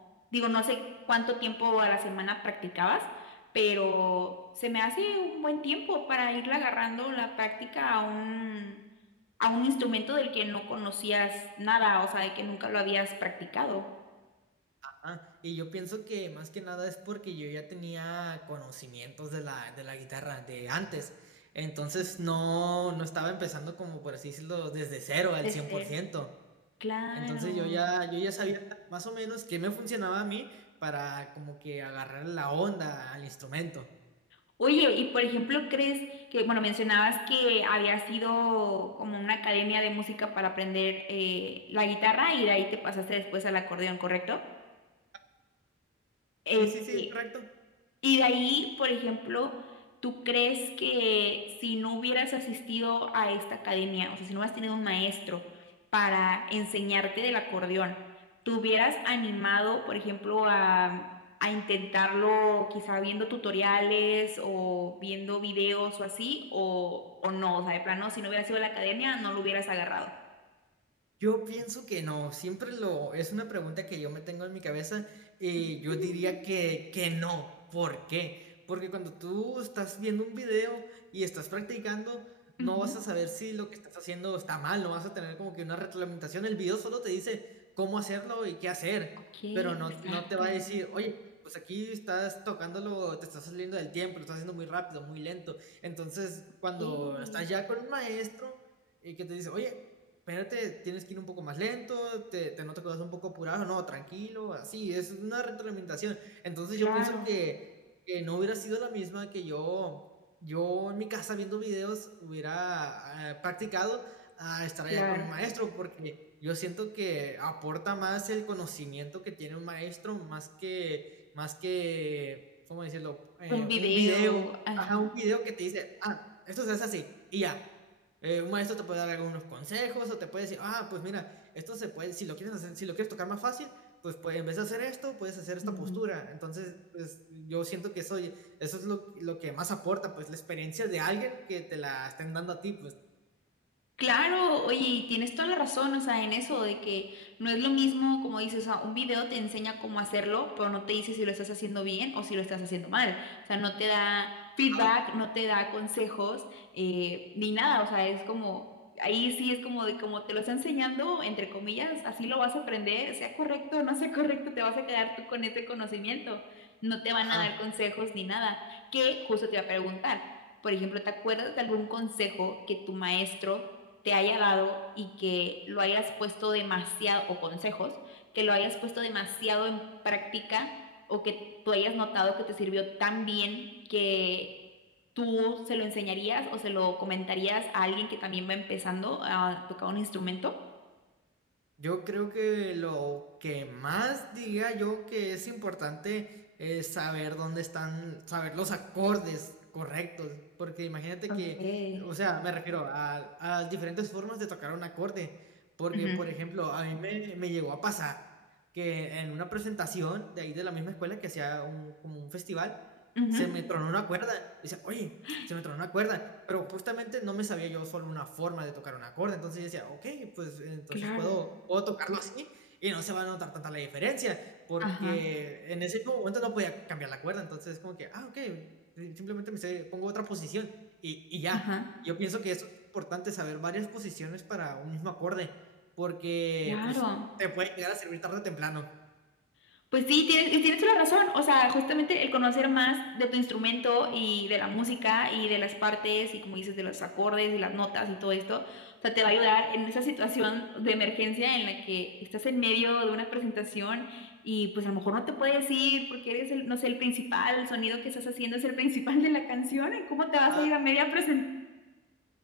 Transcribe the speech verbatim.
digo, no sé cuánto tiempo a la semana practicabas, pero se me hace un buen tiempo para irle agarrando la práctica a un, a un instrumento del que no conocías nada, o sea, de que nunca lo habías practicado. Ah, y yo pienso que más que nada es porque yo ya tenía conocimientos de la, de la guitarra de antes. Entonces no, no estaba empezando como por así decirlo desde cero al De cien por cero. ciento Entonces yo Claro. ya, yo ya sabía más o menos qué me funcionaba a mí para como que agarrar la onda al instrumento. Oye, y por ejemplo, ¿crees que, bueno, mencionabas que había sido como una academia de música para aprender eh, la guitarra y de ahí te pasaste después al acordeón, ¿correcto? Sí, sí, sí, Este, correcto. y de ahí, por ejemplo, ¿tú crees que si no hubieras asistido a esta academia, o sea, si no hubieras tenido un maestro para enseñarte del acordeón, ¿te hubieras animado, por ejemplo, a, a intentarlo quizá viendo tutoriales o viendo videos o así? O, o no, o sea, de plano, si no hubieras ido a la academia, no lo hubieras agarrado. Yo pienso que no, siempre lo, es una pregunta que yo me tengo en mi cabeza y yo diría que, que no. ¿Por qué? Porque cuando tú estás viendo un video y estás practicando, no vas a Ujú. saber si lo que estás haciendo está mal, no vas a tener como que una retroalimentación. El video solo te dice cómo hacerlo y qué hacer, Ok, pero no, no te va a exacto. decir, oye, pues aquí estás tocándolo, te estás saliendo del tiempo, lo estás haciendo muy rápido, muy lento. Entonces, Ok. cuando estás ya con un maestro y que te dice, oye, espérate, tienes que ir un poco más lento, te, te noto que vas un poco apurado, no, tranquilo, así, es una retroalimentación. Entonces yo pienso Claro. que, que no hubiera sido la misma que yo, yo en mi casa viendo videos hubiera eh, practicado a estar allá con un Claro. maestro, porque yo siento que aporta más el conocimiento que tiene un maestro, más que, más que, ¿cómo decirlo? Un Eh, un video, video, ajá, un ajá. video que te dice, ah, esto se hace así, y ya. Eh, un maestro te puede dar algunos consejos o te puede decir, ah, pues mira, esto se puede, si lo quieres hacer, si lo quieres tocar más fácil, pues, pues en vez de hacer esto, puedes hacer esta Ujú. postura. Entonces, pues yo siento que eso, eso es lo, lo que más aporta, pues la experiencia de alguien que te la estén dando a ti, pues. Claro, oye, y tienes toda la razón, o sea, en eso de que no es lo mismo, como dices, o sea, un video te enseña cómo hacerlo, pero no te dice si lo estás haciendo bien o si lo estás haciendo mal. O sea, no te da feedback, no te da consejos, eh, ni nada. O sea, es como, ahí sí es como de como te lo está enseñando, entre comillas, así lo vas a aprender, sea correcto o no sea correcto, te vas a quedar tú con ese conocimiento. No te van a dar Ajá. consejos ni nada. Que justo te iba a preguntar. Por ejemplo, ¿te acuerdas de algún consejo que tu maestro te haya dado y que lo hayas puesto demasiado, o consejos, que lo hayas puesto demasiado en práctica o que tú hayas notado que te sirvió tan bien que tú se lo enseñarías o se lo comentarías a alguien que también va empezando a tocar un instrumento? Yo creo que lo que más diría yo que es importante es saber dónde están, saber los acordes correctos, porque imagínate Ok. que, o sea, me refiero a, a las diferentes formas de tocar un acorde, porque, por Ujú. ejemplo, a mí me, me llegó a pasar que en una presentación de ahí de la misma escuela que hacía un, como un festival, se me Ujú. tronó una cuerda. Y decía, oye, se me tronó una cuerda. Pero justamente no me sabía yo solo una forma de tocar un acorde. Entonces yo decía, ok, pues entonces Claro. puedo, puedo tocarlo así y no se va a notar tanta la diferencia. Ajá. Porque en ese mismo momento no podía cambiar la cuerda. Entonces es como que, ah, ok, simplemente me sé, pongo otra posición y, y Ajá. ya. Yo pienso que es importante saber varias posiciones para un mismo acorde. Porque pues Claro. te puede llegar a servir tarde o temprano. Pues sí, tienes, tienes toda la razón. O sea, justamente el conocer más de tu instrumento y de la música y de las partes y como dices, de los acordes y las notas y todo esto, o sea, te va a ayudar en esa situación de emergencia en la que estás en medio de una presentación y pues a lo mejor no te puedes ir porque eres el, no sé, el principal, el sonido que estás haciendo es el principal de la canción. ¿Y cómo te vas a ir a media presentación?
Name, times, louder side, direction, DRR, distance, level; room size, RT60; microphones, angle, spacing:
voice 1, 0.3-3.1 3.5-4.3 4.6-8.8 9.4-13.9 25.4-26.0 26.8-27.8 34.6-44.4 46.5-46.7 46.9-47.1 48.0-49.5 50.0-55.4 55.9-57.9 58.5-61.1 61.4-70.1 75.9-76.3 82.6-82.9 89.4-89.7 90.0-90.6 96.8-97.4 106.8-107.3 114.9-115.3 123.5-125.0 135.6-136.0 144.0-154.3 154.6-158.6 159.0-166.4 166.8-170.2 170.6-173.6 174.0-180.7 181.1-181.4 181.7-184.5 185.2-190.5 201.3-202.0 205.9-206.2 213.2-213.4 215.3-215.5 220.9-221.4 224.8-225.2 231.5-231.8 236.7-237.3 239.9-261.4, left 4 dB, 85° left, 8 dB, 0.7 m, -29 dB
voice 2, 14.8-15.2 15.4-26.3 27.1-28.6 28.9-33.9 46.6-47.5 71.2-82.2 82.6-83.7 83.9-87.4 87.8-89.1 89.5-91.1 91.4-98.6 99.0-99.8 100.3-107.5 108.1-110.0 110.4-116.1 116.4-121.0 121.3-122.4 122.7-124.5 124.8-126.2 126.5-127.0 127.3-127.6 128.2-131.2 131.5-133.7 134.0-138.3 138.6-142.9 154.7-154.9 167.1-167.5 191.8-196.3 196.6-199.5 199.7-201.6 201.9-205.3 205.8-208.2 208.7-212.7 213.4-215.1 215.5-216.2 216.5-228.7 229.0-230.7 231.0-231.6 232.0-232.7 232.9-235.5 236.0-237.0 237.4-238.9 260.5-260.7, right 4 dB, 85° right, 9 dB, 0.6 m, -35 dB
19.5 x 7.6 x 2.7 m, 1.2 s
head